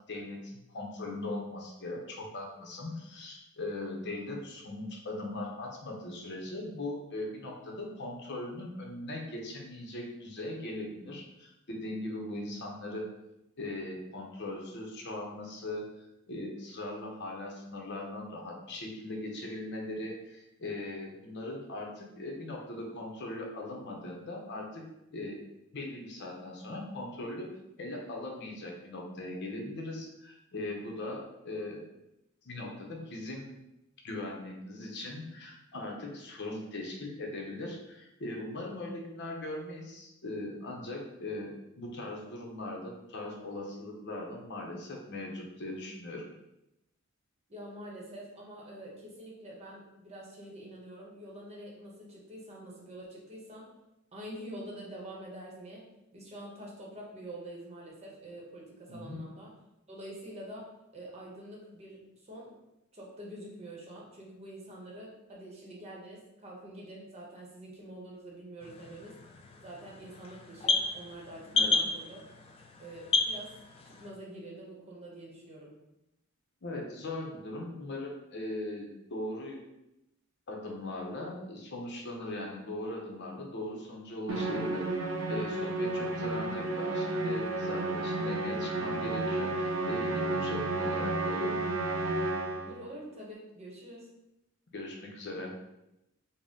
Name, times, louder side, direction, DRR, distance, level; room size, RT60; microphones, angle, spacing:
voice 1, 0.1-13.1 13.6-15.9 16.3-24.8 25.1-25.4 25.7-27.5 27.8-31.8 32.4-33.5 34.0-46.3 58.9-59.2 71.5-71.7 76.6-79.6 80.5-84.8 85.3-91.7 94.7-95.5, left 2 dB, 55° left, 0 dB, 0.8 m, -39 dB
voice 2, 47.5-53.7 54.1-59.5 59.9-62.5 62.9-69.2 69.6-72.2 72.8-73.6 73.8-75.7 92.6-94.1, right 1 dB, 30° right, -3 dB, 0.9 m, -46 dB
digital G-M counter, 68.6-74.1, left 4 dB, 30° left, 0.3 m, -32 dB
Musical instrument, 84.3-92.8, right 2 dB, 85° right, 0.6 m, -32 dB
3.9 x 2.1 x 3.7 m, 0.90 s
head